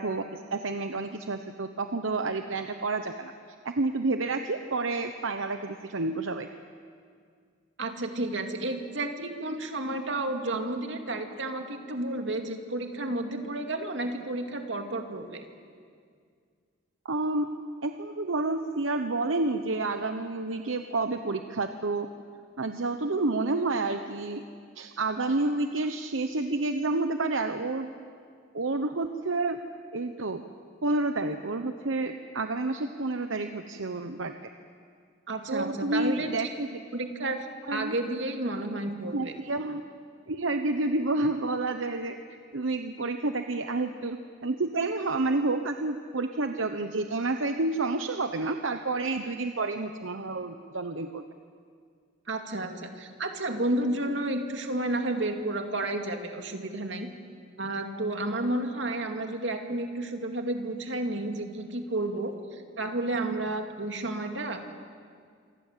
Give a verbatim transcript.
S assignment অনেক কিছু আছে। তো তখন তো আর এই প্ল্যানটা করা যাবে না। এখন একটু ভেবে রাখি, পরে ফাইনাল একটা ডিসিশন নিব সবাই। আচ্ছা ঠিক আছে, এক্স্যাক্টলি কোন সময়টা ওর জন্মদিনের তারিখটা আমাকে একটু বলবে, যে পরীক্ষার মধ্যে পড়ে গেল নাকি পরীক্ষার পর পর পড়বে? আম এখন ধরো সিআর বলেনি যে আগামী উইকে কবে পরীক্ষা। তো আহ, যতদূর মনে হয় আর কি আগামী উইকের শেষের দিকে এক্সাম হতে পারে। আর ওর ওর হচ্ছে এই তো পনেরো তারিখ, ওর হচ্ছে আগামী মাসের পনেরো তারিখ হচ্ছে ওর বার্থডে। তো আচ্ছা আচ্ছা, তুমি তাহলে ঠিক দেখো যে পরীক্ষার আগে দিয়েই মনে হয় হবে। টিচারকে যদি ব- বলা যায় যে তুমি পরীক্ষাটাকে আরেকটু মানে ঠিক টাইমে মানে হোক, আসলে পরীক্ষার জ- যে টাইম আছে আই থিঙ্ক সমস্যা হবে না। তারপরে দুই দিন পরেই হচ্ছে মনে হয় ওর জন্মদিন পড়বে। আচ্ছা আচ্ছা। আচ্ছা, বন্ধুর জন্য একটু সময় না হয় বের করা করাই যাবে, অসুবিধা নাই। আহ তো আমার মনে হয় আমরা যদি এখন একটু সুন্দরভাবে গুছাই নেই যে কি কি করব, তাহলে আমরা ওই সময়টা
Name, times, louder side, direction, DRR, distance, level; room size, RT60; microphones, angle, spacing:
voice 1, 0.0-3.3 3.6-6.5 17.0-17.5 17.8-22.1 22.6-24.4 24.8-27.9 28.5-29.6 29.9-30.4 30.8-34.3 35.5-36.8 37.7-37.9 39.1-39.8 40.3-42.1 42.5-51.3, right 2 dB, 90° right, 7 dB, 1.0 m, -29 dB
voice 2, 7.8-15.4 35.3-36.3 36.9-39.3 52.3-57.1 57.6-64.8, right 2 dB, 70° right, 4 dB, 2.4 m, -31 dB
27.0 x 24.5 x 7.5 m, 2.1 s
head